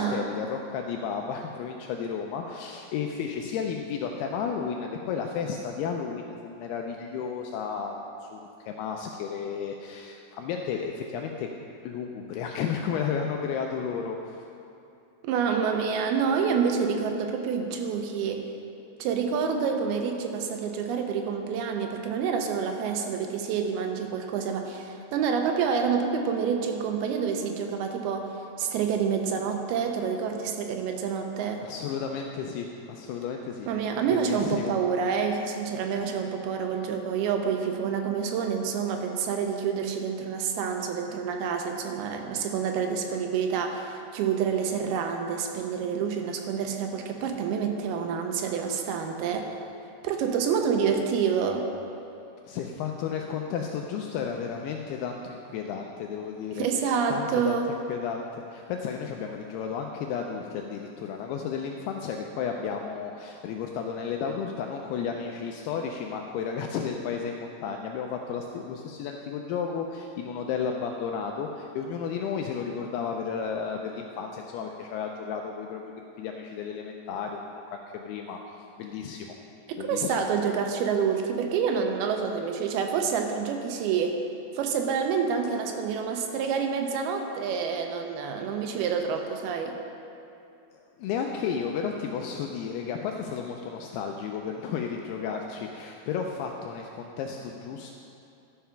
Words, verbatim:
a Rocca di Papa, in provincia di Roma, e fece sia l'invito a tema Halloween che poi la festa di Halloween meravigliosa, zucche, maschere, ambiente effettivamente lugubre anche per come l'avevano creato loro. Mamma mia, no, io invece ricordo proprio i giochi. Cioè ricordo i pomeriggi passati a giocare per i compleanni, perché non era solo la festa dove ti siedi, mangi qualcosa, ma non era proprio, erano proprio pomeriggi in compagnia dove si giocava tipo Strega di mezzanotte, te lo ricordi Strega di mezzanotte? Assolutamente sì, assolutamente sì. Mamma mia, a me faceva un po' paura, eh, sinceramente a me faceva un po' paura quel gioco. Io poi fifona come sono, insomma, pensare di chiuderci dentro una stanza, dentro una casa, insomma, a seconda delle disponibilità, chiudere le serrande, spegnere le luci e nascondersi da qualche parte, a me metteva un'ansia devastante, però tutto sommato mi divertivo. Se fatto nel contesto giusto era veramente tanto inquietante, devo dire. Esatto. Tanto, tanto inquietante. Pensa che noi ci abbiamo rigiocato anche da adulti addirittura, una cosa dell'infanzia che poi abbiamo riportato nell'età adulta, non con gli amici storici ma con i ragazzi del paese in montagna. Abbiamo fatto la st- lo stesso identico gioco in un hotel abbandonato e ognuno di noi se lo ricordava per, per l'infanzia, insomma, perché ci aveva giocato con i propri gruppi di amici delle elementari, anche prima. Bellissimo. E com'è stato giocarci da adulti? Perché io non, non lo so se mi ci... cioè forse altri giochi sì, forse banalmente anche nascondino, ma Strega di mezzanotte non, non mi ci vedo troppo, sai? Neanche io, però ti posso dire che a parte è stato molto nostalgico per noi rigiocarci, però fatto nel contesto giusto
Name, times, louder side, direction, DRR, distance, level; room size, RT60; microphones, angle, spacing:
voice 1, 0.0-11.5 11.8-14.4 31.6-33.7 34.1-34.7 52.5-56.7 57.1-57.6 57.9-79.4 79.8-80.3 90.7-98.0, left 6 dB, 85° left, 2 dB, 2.3 m, -33 dB
voice 2, 15.2-18.5 19.0-31.6 33.7-49.5 50.0-51.7 56.6-57.7 79.7-84.2 84.5-89.8, right 6 dB, 80° right, 4 dB, 2.4 m, -28 dB
12.5 x 5.6 x 5.6 m, 2.6 s
omnidirectional pair, 4.9 m